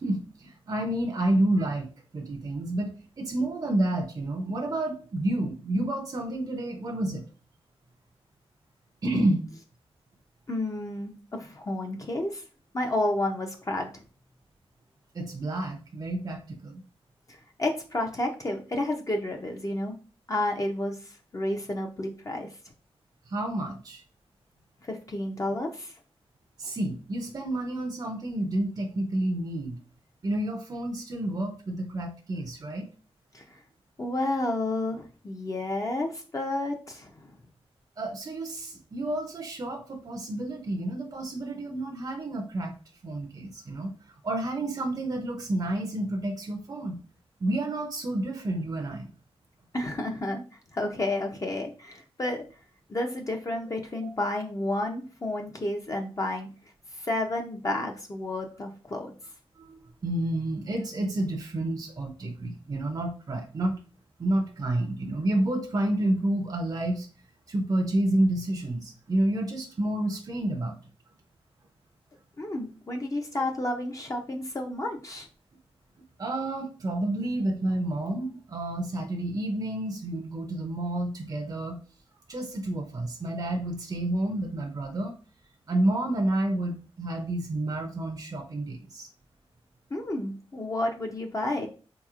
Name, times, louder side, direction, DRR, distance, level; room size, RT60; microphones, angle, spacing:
voice 1, 0.0-1.9 2.1-7.2 9.0-9.5 15.1-16.8 23.3-24.0 26.6-29.8 30.2-32.9 38.0-42.8 43.0-43.9 44.2-47.0 47.4-49.1 54.0-54.1 59.6-63.8 64.2-67.1 67.5-70.8 76.2-81.8 82.3-85.1 85.7-89.1, right 1 dB, 40° right, 3 dB, 0.5 m, -29 dB
voice 2, 10.5-12.4 12.7-13.9 17.3-19.9 20.3-22.5 24.9-25.9 33.3-33.6 34.0-37.3 49.7-50.4 50.7-52.4 52.9-56.5 57.0-59.1 72.4-75.3 89.9-91.7, left 1 dB, 35° left, 2 dB, 0.5 m, -31 dB
3.9 x 2.9 x 2.4 m, 0.36 s
wide cardioid pair, 100°, 10 cm